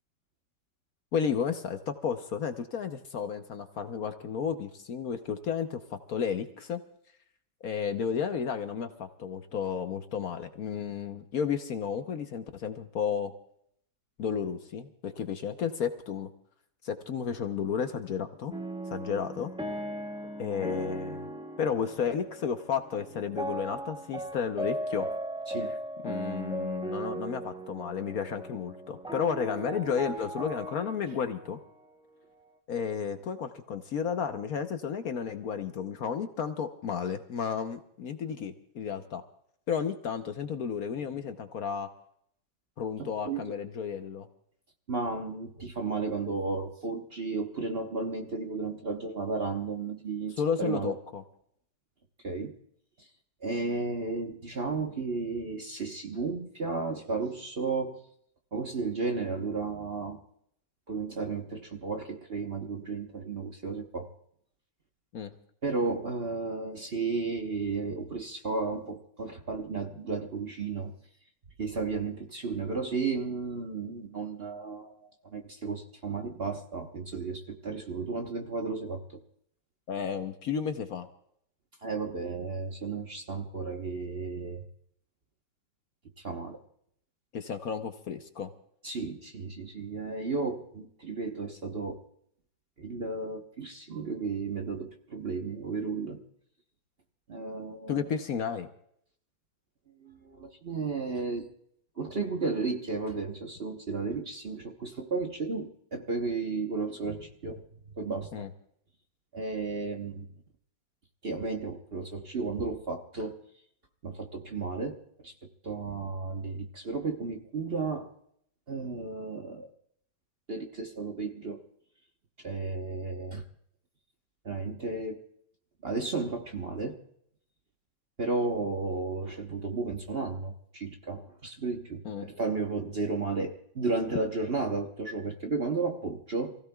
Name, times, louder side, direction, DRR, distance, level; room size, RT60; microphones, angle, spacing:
voice 1, 1.1-6.8 7.6-13.3 14.2-16.3 16.8-18.5 18.9-19.5 20.4-21.3 21.6-25.1 26.0-31.6 32.7-39.2 39.7-41.9 42.8-44.3 50.4-51.2 65.1-65.3 79.9-81.1 87.3-88.5 97.9-98.7 108.3-108.5 132.0-132.3, left 7 dB, 60° left, 7 dB, 1.2 m, -32 dB
sound 1, 18.5-32.5, right 1 dB, 5° right, 0.4 m, -38 dB
voice 2, 43.0-43.4 44.9-51.0 52.2-52.5 53.0-53.1 53.4-58.0 58.5-60.2 60.9-64.1 65.6-70.9 71.6-79.2 81.8-84.7 86.2-86.6 88.8-92.0 92.8-96.2 97.3-98.1 100.0-101.5 102.0-107.6 108.0-108.5 109.3-110.3 111.2-113.4 114.0-115.0 115.2-115.3 115.6-118.1 118.7-119.7 120.5-121.6 122.4-123.4 124.4-125.2 125.8-127.0 128.2-136.6, right 4 dB, 40° right, 3 dB, 1.0 m, -33 dB
28.0 x 16.0 x 2.3 m, 0.69 s
omnidirectional pair, 1.9 m